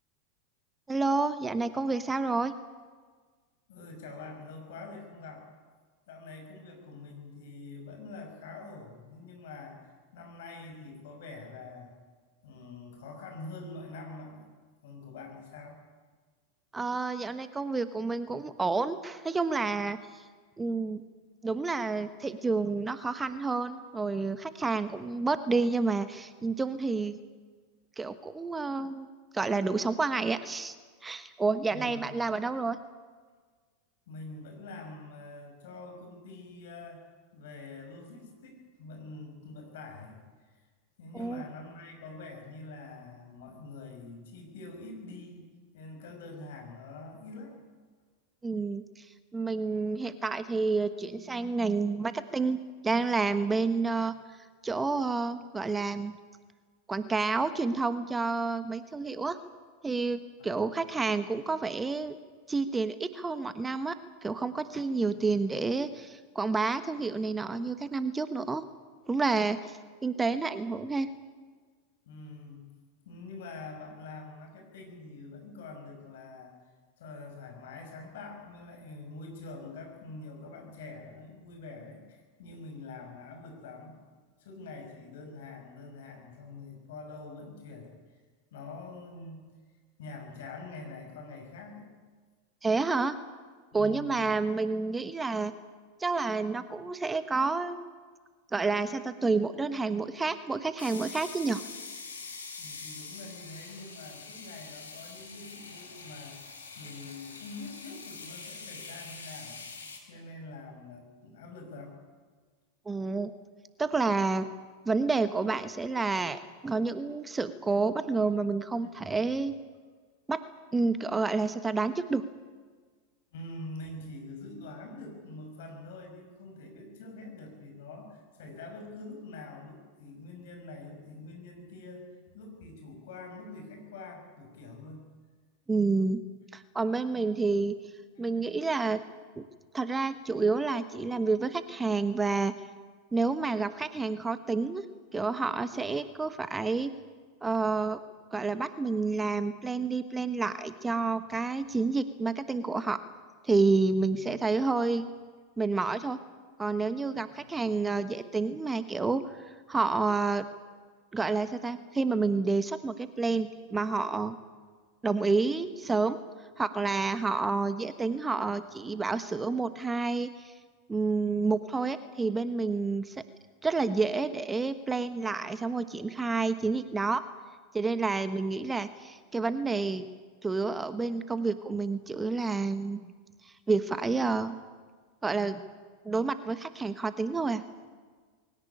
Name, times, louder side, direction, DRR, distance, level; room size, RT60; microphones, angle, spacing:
voice 1, 0.9-2.5 16.7-20.2 20.6-21.0 21.4-27.2 28.0-29.1 29.3-30.7 31.0-32.8 41.2-41.4 48.4-49.1 49.3-52.6 52.8-54.1 54.6-56.2 56.9-59.4 59.8-62.2 62.5-63.9 64.2-68.6 69.1-71.1 92.6-93.2 93.7-95.5 96.0-97.9 98.5-101.6 112.8-113.3 113.8-114.5 114.8-119.5 120.3-120.4 120.7-122.3 135.7-136.2 136.5-137.7 138.2-139.0 139.4-139.5 139.7-142.5 143.1-144.8 145.1-146.9 147.4-148.0 148.3-153.0 153.4-155.1 155.6-156.2 156.6-160.4 161.1-164.4 165.0-166.2 166.6-170.5 170.9-173.2 173.6-177.2 177.7-180.0 180.4-183.1 183.4-184.5 185.2-185.6 186.0-187.6, right 4 dB, 15° right, 11 dB, 1.3 m, -29 dB
voice 2, 3.7-5.5 6.1-11.9 12.4-14.4 14.8-15.8 31.7-32.1 34.1-37.1 37.3-40.7 41.0-45.4 45.7-47.6 60.4-60.9 65.1-65.4 72.1-72.7 73.0-76.5 77.0-84.0 84.4-88.2 88.5-89.5 90.0-91.9 93.7-94.3 102.6-106.4 106.8-109.7 110.0-111.9 123.3-135.0 154.0-154.4 157.4-157.6, left 3 dB, 60° left, 4 dB, 6.1 m, -45 dB
sound 1, 100.8-110.0, left 4 dB, 80° left, 4.1 m, -44 dB
22.0 x 17.5 x 10.0 m, 1.5 s
figure-of-eight pair, 85°, 0 cm